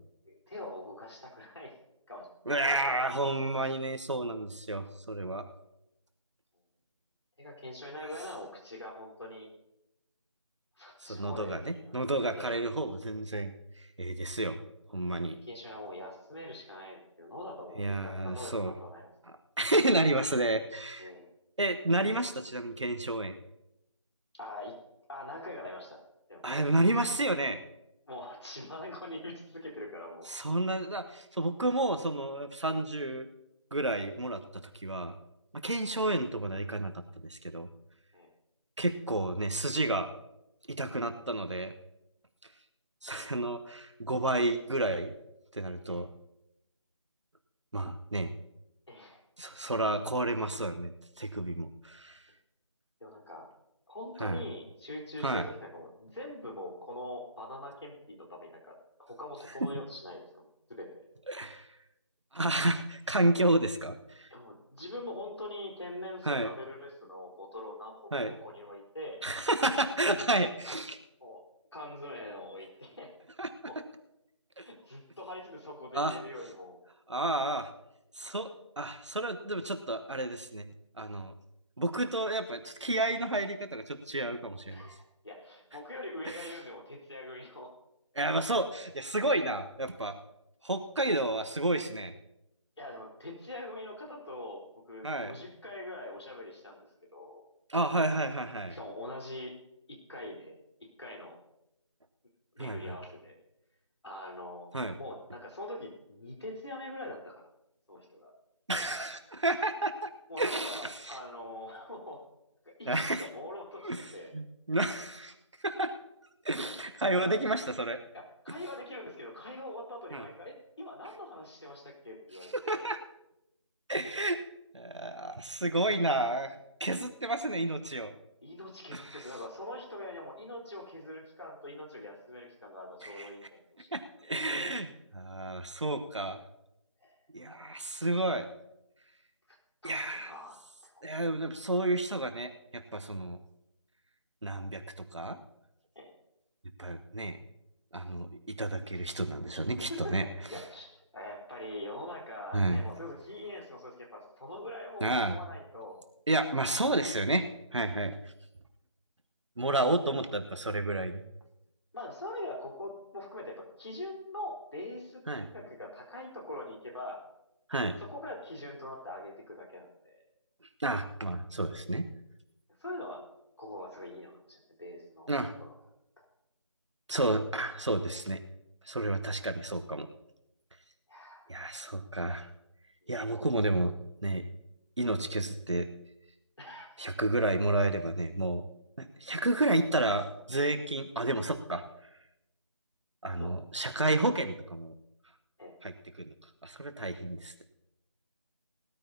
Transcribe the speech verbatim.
手を動かしたくないかもしれない。うわー、ほんまにね、そうなんですよ、それは。手が腱鞘になるぐらいならお口が本当にそう、喉がね、喉が枯れる方が全然ええですよ、ほんまに。腱鞘はもう休めるしかないんですけど、脳だといやー、そうなりますね。え、なりました？ちなみに腱鞘炎。あー、あ、何回かなりました。あ、なりますよね。もう血まなこに打ち続けてるからもう。そんな、そう、僕もそのさんじゅうぐらいもらった時は、まあ、腱鞘炎とかはいかなかったですけど、うん、結構ね、筋が痛くなったので、そのごばいぐらいってなると、まあね、そ, そら壊れますわね、手首も。でもなんか、本当に集中して、はい、なんか全部もうこのバナナケンピーのためになんか、他も整えようとしないんですか？すべて。あ、環境ですか？自分も本当に天然水ラベルレスのボトルを何本もここに置いて、はい。もう缶詰を置いて、ずっと張り付くそこで入れるよりも。ああ、そ、あ、それはでもちょっとあれですね。あの、僕とやっぱり気合の入り方がちょっと違うかもしれないです。いや、僕より上が言うでも徹夜食いの。いや、まあそう、いや、すごいな。やっぱ、北海道はすごいですね。いや、あの、徹夜食いの方と、はい、ごじゅっかいぐらいおしゃべりしたんですけど、あ、はいはいはいはい。しかも同じいっかいで、いっかいの巡り合わせで、はいはい、あの、はい、もうなんかその時、に徹夜目ぐらいだったから、その人が。もうなんか、あの、一気に朦朧としてて。会話できました、それ。いや、会話できるんですけど、会話終わった後に、はい、え、今何の話してましたっけって言われて。すごいな、削ってますね、命を。命削ってる、だからその人がもう命を削る期間と命を休める期間があるのちょうどいいね。ああ、そうか。いやー、すごい。いやー、いやでも、でもそういう人がね、やっぱその何百とか、やっぱね、あのいただける人なんでしょうね、きっとね。やっぱり世の中、ね、はい、もうすぐキーエンスのそうですけど、やっぱそのぐらいもらわないと。いや、まあそうですよね。はいはい。もらおうと思ったらやっぱそれぐらい。まあそういう意味ではここも含めて、やっぱ基準のベース金額が高いところに行けば、はい、そこが基準となって上げていくだけなんで。ああ、まあそうですね。そういうのは、ここはすごいいいのかもしれない、ベースのところ。あ、そう、あ、そうですね。それは確かにそうかも。いや、そうか。いや、僕もでもね、命削ってひゃくぐらいもらえればね、もう、ひゃくぐらいいったら税金、あ、でもそっか。あの、社会保険とかも入ってくるのか。あ、それ大変ですね。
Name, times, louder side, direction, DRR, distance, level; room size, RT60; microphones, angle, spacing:
voice 1, 0.2-1.7 2.1-3.1 7.4-9.5 10.8-12.0 12.3-12.6 15.3-19.1 21.0-21.3 24.4-24.7 25.1-26.0 26.3-26.4 28.1-30.3 38.1-38.3 45.9-46.0 48.9-49.2 53.0-53.5 53.9-61.1 64.3-69.2 71.2-71.4 71.7-73.1 73.7-73.8 74.6-76.8 78.2-78.5 84.7-87.8 91.0-91.2 92.8-97.4 98.7-99.6 99.9-100.5 100.8-101.4 102.5-103.4 104.0-107.5 107.9-108.3 110.3-112.2 112.8-114.3 117.1-117.4 118.1-122.8 128.4-133.9 137.0-137.2 137.5-137.7 139.8-140.6 140.8-141.0 146.0-146.1 148.9-149.1 149.9-150.2 150.5-156.0 156.8-156.9 161.9-167.2 168.0-170.2 172.8-173.2 173.6-175.3 175.6-175.7 176.2-176.3 181.1-181.7 183.0-183.1 186.6-186.9 193.4-193.5 195.6-195.7, left 1 dB, 55° left, -1 dB, 4.3 m, -43 dB
voice 2, 2.5-5.4 11.1-14.6 14.9-15.4 17.8-18.7 19.6-21.1 21.6-23.4 26.4-27.6 30.3-33.3 33.7-34.4 34.8-35.2 35.6-37.7 38.8-40.1 40.7-41.7 43.0-45.1 45.5-46.1 47.7-48.3 49.4-50.9 51.2-52.2 54.2-54.4 55.2-55.5 59.6-59.7 61.3-61.7 62.3-64.3 66.2-66.5 68.1-68.3 69.2-71.0 73.4-73.5 74.6-74.7 75.9-76.2 77.1-77.7 78.2-78.5 78.8-80.6 81.0-81.3 81.8-84.8 86.2-86.5 88.1-90.1 90.6-92.1 95.0-95.3 97.7-98.8 102.6-103.0 104.7-105.0 108.7-110.1 110.4-111.2 112.9-113.3 113.8-115.3 115.6-115.9 116.4-118.0 120.1-120.3 122.5-123.0 123.9-124.4 124.7-126.5 126.8-128.1 128.9-129.3 133.0-133.3 133.9-136.4 137.3-138.5 139.8-140.3 141.0-143.4 144.4-145.4 146.8-147.4 147.9-150.2 150.5-150.6 152.5-152.8 155.0-155.4 156.3-157.5 157.7-158.2 159.6-161.2 165.3-165.5 167.7-168.0 170.8-172.1 175.3-175.5 177.1-178.4 178.8-180.1 181.5-182.5 183.1-183.9 184.2-184.5 185.0-185.9 187.0-188.6 189.0-191.8 193.2-194.9 195.8-196.3 196.6-197.5, right 2 dB, 65° right, 8 dB, 1.1 m, -31 dB
19.5 x 13.5 x 2.8 m, 0.87 s
figure-of-eight pair, 165°, 17 cm